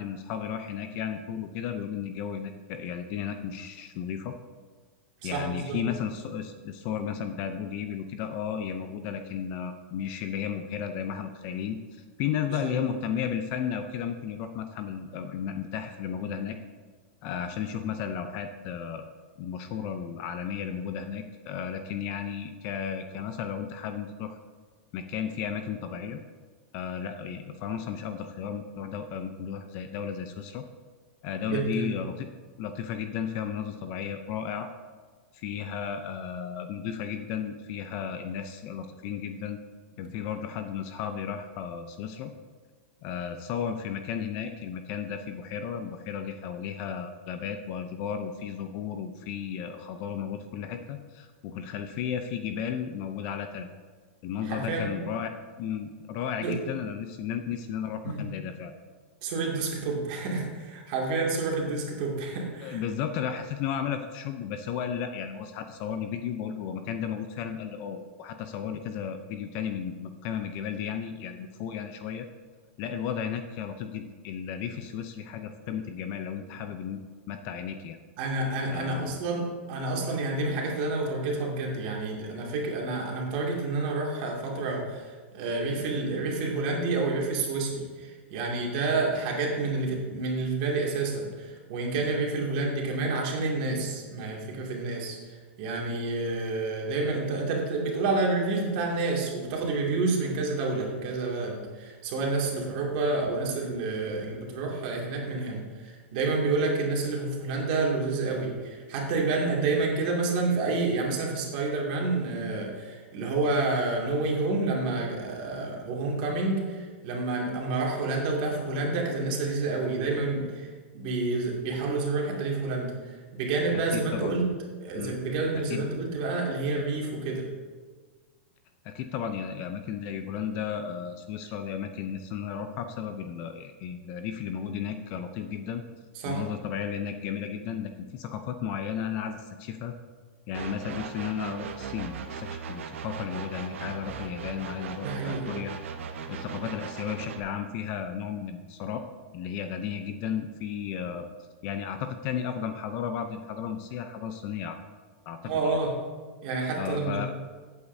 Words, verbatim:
من أصحابي راح هناك يعني tour وكده بيقول لي إن الجو هناك يعني الدنيا هناك مش نضيفة. صح يعني في مثلًا مضبوط. الص الص الصور مثلًا بتاعة برج إيفل وكده آه، هي موجودة لكن آه، مش اللي هي مبهرة زي ما إحنا متخيلين. في ناس بقى اللي هي صحيح. مهتمية بالفن أو كده ممكن يروح متحف ال أو الم المتاحف اللي موجودة هناك آآ عشان يشوف مثلًا لوحات آه، المشهورة العالمية اللي موجودة هناك. آآ لكن يعني ك كمثلًا لو أنت حابب إن أنت تروح مكان فيه أماكن طبيعية، آآ لأ ي فرنسا مش أفضل خيار. ممكن تروح دو آآ ممكن تروح زي دولة زي سويسرا. آآ الدولة دي جميل. لطي لطيفة جدًا، فيها مناظر طبيعية رائعة، فيها آآ نضيفة جدًا، فيها الناس لطيفين جدًا. كان في برضه حد من أصحابي راح آه، سويسرا، آآ اتصوّر في مكان هناك. المكان ده فيه بحيرة، البحيرة دي حواليها غابات وأشجار وفي زهور وفي خضار موجود في كل حتة، وفي الخلفية في جبال موجودة عليها تلج. المنظر ده كان حرفيًا رائع، إمم، رائع جدًا. أنا نفسي إن أنا نفسي إن أنا أروح مكان زي ده فعلًا. صورة ديسكتوب حرفيًا صورة في الديسكتوب بالضبط، أنا حسيت إن هو عاملها فوتوشوب، بس هو قال لي لأ. يعني هو حتى صوّر لي فيديو باقول له: "هو المكان ده موجود فعلًا؟" قال لي: "آه." وحتى صوّر لي كذا فيديو تاني من من قمم الجبال دي يعني يعني من فوق يعني شوية. لأ الوضع هناك لطيف جدًا. الريف السويسري حاجة في قمة الجمال لو أنت حابب إن أنت تمتّع عينيك يعني. انا انا أنا آآ اصلا انا اصلا يعني دي من الحاجات اللي انا متارجتها بجد، يعني انا فاكر انا انا متارجت ان انا اروح فتره آه، ريف ال- الريف الهولندي او الريف السويسري. يعني ده حاجات من اللي في من اللي في بالي اساسا. وان كان الريف الهولندي كمان عشان الناس، ما هي الفكره في الناس. يعني آه، دايما انت أنت بت- بتقول على الريفيوز بتاع الناس، وبتاخد ريفيوز من كذا دوله من كذا بلد، سواء الناس اللي في اوروبا او الناس اللي اللي بتروح هناك من هنا. دايما بيقول لك الناس اللي في هولندا لذيذ قوي. حتى يبان دايما كده مثلا في اي، يعني مثلا في سبايدر مان آه، اللي هو نو واي هوم، لما او هوم كامينج، لما اما راح هولندا وتعب في هولندا كانت الناس لذيذه قوي. دايما بي- بيحاولوا يزوروا الحته دي في هولندا. بجانب بقى زي ما أكيد انت طبعًا. قلت، زي- إمم. بجانب زي ما انت أكيد. قلت بقى اللي هي الريف وكده. أكيد طبعًا. يعني أماكن زي هولندا، آآ، سويسرا، دي أماكن نفسي إن أنا أروحها بسبب ال الريف اللي موجود هناك لطيف جدًا. المناظر صح. الطبيعية اللي هناك جميلة جدًا. لكن في ثقافات معيّنة أنا عايز أستكشفها. يعني مثلًا نفسي إن أنا أروح الصين، أستكشف الثقافة اللي موجودة هناك. عايز أروح اليابان، عايز ده أروح حقيقي. كوريا. الثقافات الآسيوية بشكل عام فيها نوع من الثراء اللي هي غنية جدًا. في آه، يعني أعتقد تاني أقدم حضارة بعد الحضارة المصرية الحضارة الصينية أعتقد. أعتقد يعني. اه اه يعني حتى آه، ف لما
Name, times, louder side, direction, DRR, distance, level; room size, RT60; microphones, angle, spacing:
voice 1, 0.0-4.4 5.2-16.6 17.2-19.1 19.4-24.4 24.9-26.2 26.7-30.6 31.2-32.3 32.6-34.7 35.3-39.6 40.0-42.3 43.0-53.7 54.2-55.3 55.6-58.7 62.6-72.3 72.8-78.0 78.7-79.1 123.9-124.4 124.9-125.2 125.7-125.8 128.8-135.8 136.3-139.9 140.5-145.7 146.3-149.0 149.3-151.3 151.6-154.8 155.3-155.8 156.8-157.3, left 8 dB, 30° left, 8 dB, 0.5 m, -34 dB
voice 2, 5.2-5.8 12.5-12.7 31.5-32.0 39.9-40.1 54.5-54.9 56.4-56.6 58.0-58.3 59.2-62.8 78.2-124.5 124.8-127.5 136.1-136.5 145.0-145.6 155.4-156.0 156.4-157.3, right 3 dB, 40° right, -1 dB, 2.3 m, -29 dB
sound 1, 140.5-147.4, right 6 dB, 80° right, 0.9 m, -38 dB
15.5 x 8.4 x 2.7 m, 1.5 s
supercardioid pair, 170°, 7 cm